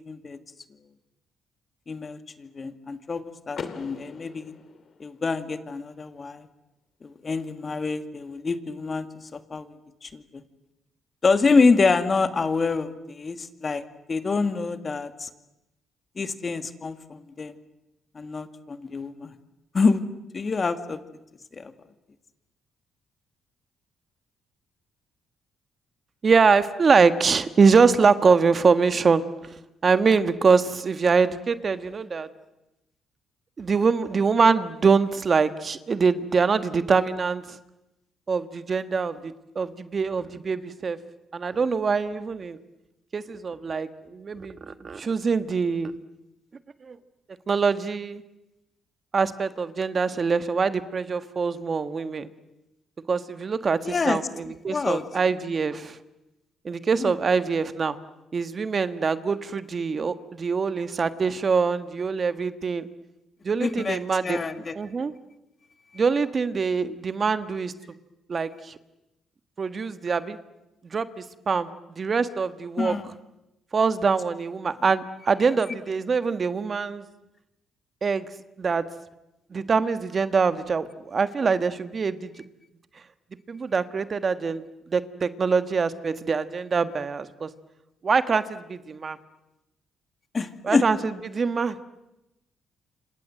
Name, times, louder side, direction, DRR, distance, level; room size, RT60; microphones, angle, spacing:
voice 1, 0.1-0.4 1.9-4.5 5.0-6.5 7.0-9.1 9.3-9.7 10.0-10.4 11.2-13.8 14.1-15.3 16.2-17.6 18.2-19.3 19.7-20.0 20.3-21.0 21.5-21.7 53.8-54.2 54.4-55.0 57.0-57.1 63.6-64.7 72.8-73.0 90.3-90.8, left 4 dB, 35° left, 9 dB, 2.2 m, -26 dB
Car / Door, 3.5-5.5, left 5 dB, 50° left, 2.7 m, -40 dB
voice 2, 26.2-29.2 29.8-32.3 33.6-37.6 38.3-41.0 41.3-42.6 43.1-45.9 46.8-47.0 47.5-48.2 49.1-52.3 53.1-56.0 56.6-57.9 58.3-62.9 63.4-64.4 64.8-65.1 65.9-67.7 68.3-68.7 69.6-70.4 70.9-71.7 71.9-72.9 73.7-77.0 78.0-78.3 78.6-78.8 79.5-82.3 83.5-87.5 88.0-89.2 90.6-91.8, right 5 dB, 40° right, 11 dB, 1.5 m, -24 dB
28.5 x 26.5 x 7.8 m, 0.93 s
cardioid pair, 90°, 0 cm